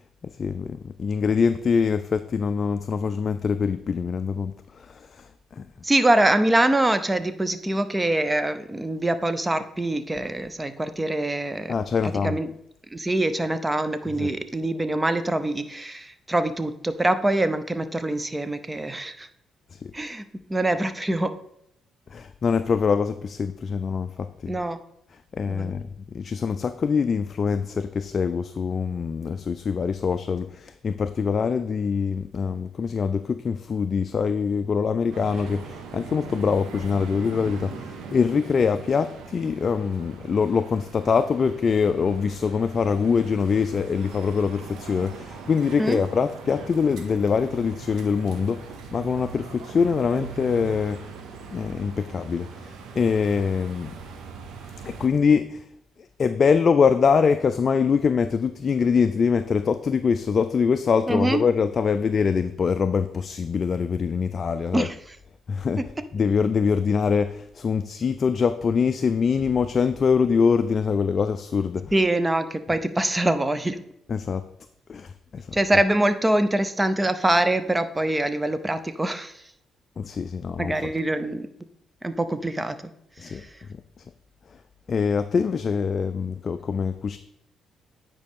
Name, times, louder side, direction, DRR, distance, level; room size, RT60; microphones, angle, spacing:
voice 1, 0.2-5.7 11.7-12.4 14.2-14.3 19.7-19.9 22.1-24.5 25.3-25.9 26.1-51.0 51.5-53.9 54.8-55.7 56.2-64.9 65.5-65.8 66.1-71.9 74.1-74.5 74.9-75.6 80.0-80.7 83.2-83.4 83.7-83.8 84.9-87.2, left 6 dB, 45° left, 10 dB, 0.3 m, -24 dB
voice 2, 5.8-11.7 12.2-12.5 12.9-19.3 19.9-21.4 24.5-24.8 25.5-25.7 45.8-46.0 61.1-61.4 64.7-65.0 65.8-65.9 71.9-73.8 75.5-79.3 80.6-81.5 82.0-82.9 83.2-83.5, right 1 dB, 15° right, 11 dB, 0.6 m, -24 dB
sound 1, 35.1-55.1, right 5 dB, 80° right, 1.0 m, -40 dB
9.1 x 5.0 x 3.6 m, 0.76 s
cardioid pair, 90°, 0 cm